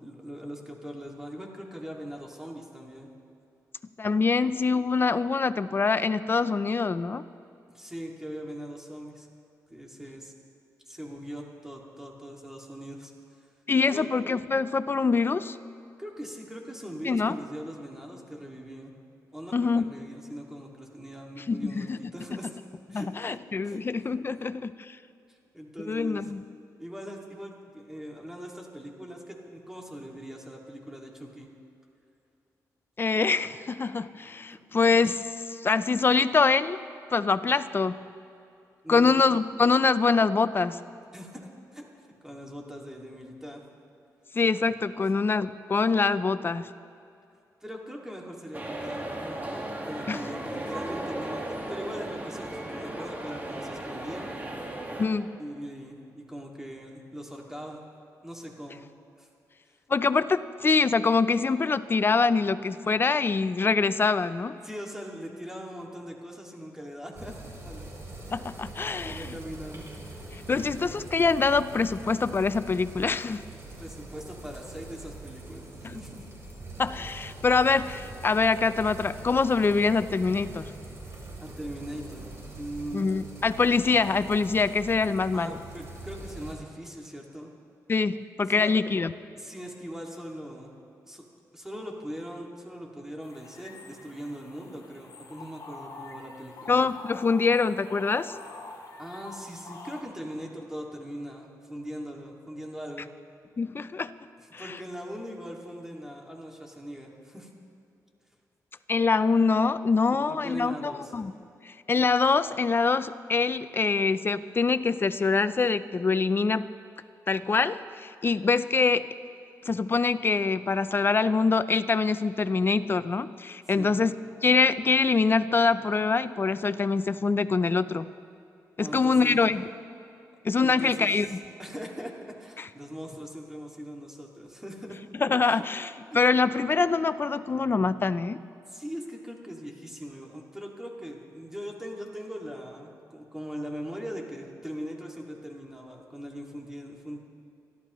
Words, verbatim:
lo- a los que peor les va. Igual creo que había venados zombies también. También sí hubo una, hubo una temporada en Estados Unidos, ¿no? Sí, que había venados zombies. Que se, se bugueó todo, todo, todo Estados Unidos. ¿Y eso por qué Igual, fue? ¿Fue por un virus? creo que sí, creo que es un Sí, virus que les dio a ¿no? los venados que revivían. O no creo que Ujú. revivían, sino como que los tenían medio muertitos. Uy, no. Entonces, igual, igual eh, hablando de estas películas, ¿qué- ¿cómo sobrevivirías a la película de Chucky? Eh, pues así solito él, pues lo aplasto. Con No, unos, con unas buenas botas. con las botas de, de militar. Sí, exacto, con unas, con las botas. Pero creo que mejor sería con la, con, con la que literalmente lo mató. Pero igual es lo que, se, lo que me acuerdo que era como se escondía Mm. y, y- y como que los ahorcaba. No sé cómo. Porque aparte, sí, o sea, como que siempre lo tiraban y lo que fuera y regresaba, ¿no? Sí, o sea, le tiraba un montón de cosas y nunca le daba. Seguía caminando. Lo chistoso es que hayan dado presupuesto para esa película. Presupuesto para seis de esas películas. Pero a ver, a ver, acá te va otra. ¿Cómo sobrevivirías a Terminator? A Terminator. Mm, Ujú. Al policía, al policía, que ese era el más malo. ah, cre- creo que es el más difícil, ¿cierto? Sí, porque era Sí, líquido. sí, es que igual solo, so- solo lo pudieron, solo lo pudieron vencer destruyendo el mundo, creo. Aunque no me acuerdo cómo va la película. No, lo fundieron, ¿te acuerdas? Ah, sí, sí, creo que en Terminator todo termina fundiéndolo, fundiendo algo. Porque en la uno igual funden a Arnold Schwarzenegger. En la uno, no, en Porque era la en la dos. uno. En la dos, en la dos, él eh, se tiene que cerciorarse de que lo elimina tal cual. Y ves que se supone que para salvar al mundo, él también es un Terminator, ¿no? Entonces Sí. quiere, quiere eliminar toda prueba y por eso él también se funde con el otro. Es Oh, como un entonces, héroe, es un ángel caído. entonces, los monstruos siempre hemos sido nosotros. Pero en la primera no me acuerdo cómo lo matan, ¿eh? Sí, es que creo que es viejísimo, igual, pero creo que yo, yo, tengo, yo tengo la, co- como la memoria de que Terminator siempre terminaba con alguien fundiendo,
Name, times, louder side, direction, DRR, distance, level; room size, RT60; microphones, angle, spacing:
voice 1, 0.0-3.1 7.7-9.3 9.7-10.3 10.9-13.1 13.8-14.1 16.0-18.9 19.3-22.5 22.9-23.4 23.6-23.8 25.3-26.3 26.8-31.5 38.8-39.2 41.1-41.9 42.2-43.6 47.6-54.3 55.4-57.8 58.2-58.8 59.2-59.3 64.6-67.3 67.6-67.9 68.2-68.3 68.9-69.8 73.8-76.3 81.4-82.3 82.6-83.1 85.3-87.5 88.5-88.7 89.4-90.7 91.0-91.2 91.5-96.8 99.0-103.1 104.4-107.5 110.3-111.1 123.7-124.0 128.8-129.4 130.6-135.0 135.5-135.6 136.0-136.2 138.7-147.2, equal, 5° right, -1 dB, 2.3 m, -40 dB
voice 2, 4.0-7.2 13.7-15.6 17.0-17.3 19.5-19.9 21.5-22.0 22.9-25.0 25.9-26.4 33.0-36.8 37.1-38.1 38.9-40.8 44.3-46.7 50.1-50.2 55.0-55.3 59.9-64.6 68.3-69.3 70.3-73.4 75.8-75.9 76.8-80.6 82.9-85.5 87.9-89.1 96.7-98.3 103.6-104.1 104.5-104.8 108.9-111.3 111.7-116.7 117.3-119.1 119.7-128.1 128.8-129.7 130.4-131.4 132.6-132.7 135.2-138.4, left 4 dB, 35° left, 13 dB, 0.5 m, -24 dB
sound 1, 48.5-55.1, right 1 dB, 25° right, 1.8 m, -36 dB
sound 2, 67.2-86.5, right 2 dB, 45° right, 3.8 m, -43 dB
sound 3, 93.2-100.0, left 3 dB, 70° left, 2.2 m, -46 dB
26.5 x 11.5 x 3.1 m, 2.7 s
cardioid pair, 90°, 7 cm